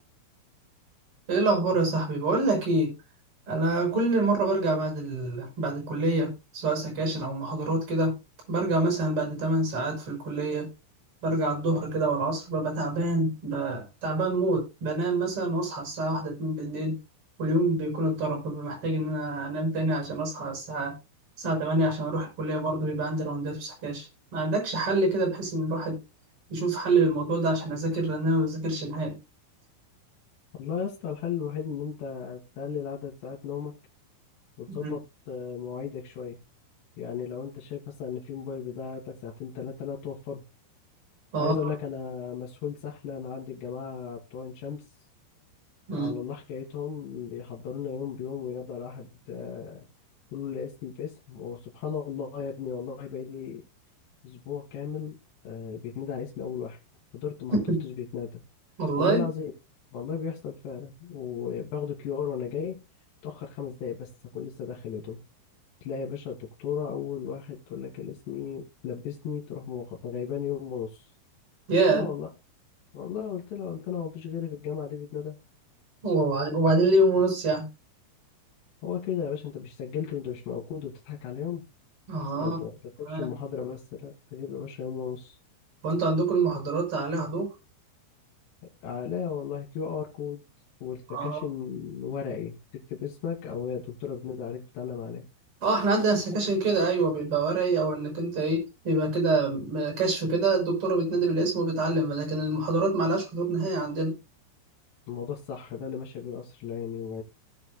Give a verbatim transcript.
ايه الاخبار يا صاحبي؟ بقول لك ايه، انا كل مره برجع بعد ال... بعد الكليه، سواء سكاشن او محاضرات كده. برجع مثلا بعد ثماني ساعات في الكليه. برجع الظهر كده والعصر ببقى تعبان، ببقى تعبان موت، بنام مثلا واصحى الساعه واحدة اتنين بالليل. واليوم بيكون اتضرب، ببقى محتاج ان انا انام تاني عشان اصحى الساعه الساعه تمانية عشان اروح الكليه. برضه بيبقى عندي راوندات وسكاشن. ما عندكش حل كده بحيث ان الواحد يشوف حل للموضوع ده عشان اذاكر؟ لان انا ما بذاكرش نهائي. والله يا اسطى، الحل الوحيد ان انت تقلل عدد ساعات نومك وتظبط آه، مواعيدك شوية. يعني لو انت شايف مثلا ان في موبايل بيضيع لك ساعتين تلاتة، لا توفره. عايز اقول اه. لك انا مسؤول سحلة، انا عندي الجماعة بتوع عين شمس على الله حكايتهم، بيحضرونا يوم بيوم وينادوا على واحد آه، يقولوا لي اسم باسم. وسبحان الله يا ابني، والله بقى لي اسبوع كامل آه، بيتنادى على اسمي اول واحد. فضلت ما فضلتش بيتنادى. والله والله. العظيم. والله بيحصل فعلا، وباخد كيو ار وانا جاي متأخر خمس دقايق بس اكون لسه داخل يا دوب. تلاقي يا باشا الدكتورة أول واحد تقول لك الاسم إيه، تلبسني تروح موقف غيباني يوم ونص. قلت لها يا والله، والله قلت لها قلت لها مفيش غيري في الجامعة دي بيتندى. وبعد- وبعدين ليه يوم ونص يعني؟ هو كده يا باشا، أنت مش سجلت وأنت مش موجود وبتضحك عليهم. ما اه. تكتبش تمام. المحاضرة بس، لا تجيب يا باشا يوم ونص. وانتوا عندكم المحاضرات عليها حضور؟ عليها والله كيو ار كود، اه. والسكاشن ورقي تكتب اسمك أو هي الدكتورة بتنادي عليك بتعلم عليك. اه، احنا عندنا سكاشن كده، ايوه بيبقى ورقي، او انك انت ايه، يبقى كده م- كشف كده، الدكتوره بتنادي بالاسم وبتعلم، لكن المحاضرات معلهاش حضور نهائي عندنا. الموضوع الصح ده اللي ماشي بيه القصر العيني.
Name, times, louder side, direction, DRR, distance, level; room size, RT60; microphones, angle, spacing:
voice 1, 1.3-2.9 3.5-8.1 8.5-10.7 11.2-17.0 17.4-20.9 21.4-24.1 24.3-26.0 26.5-29.2 34.8-34.9 41.3-41.5 45.9-46.2 57.7-57.8 58.8-59.3 71.7-72.1 76.0-77.7 82.1-82.6 83.1-83.3 85.8-87.5 91.1-91.4 95.6-104.1, right 2 dB, 30° right, 1 dB, 6.0 m, -26 dB
voice 2, 30.6-33.7 34.6-35.0 35.3-36.4 37.0-40.4 41.4-44.8 45.9-49.9 50.3-53.6 54.2-55.2 55.4-56.8 57.1-57.5 57.8-58.4 59.0-59.5 59.9-62.8 63.2-65.2 65.8-71.1 71.9-72.3 72.9-75.4 78.8-81.6 82.4-85.4 88.8-90.4 90.8-95.2 96.6-96.7 105.1-107.2, left 7 dB, 70° left, -2 dB, 3.9 m, -35 dB
18.0 x 8.0 x 2.2 m, 0.26 s
omnidirectional pair, 5.4 m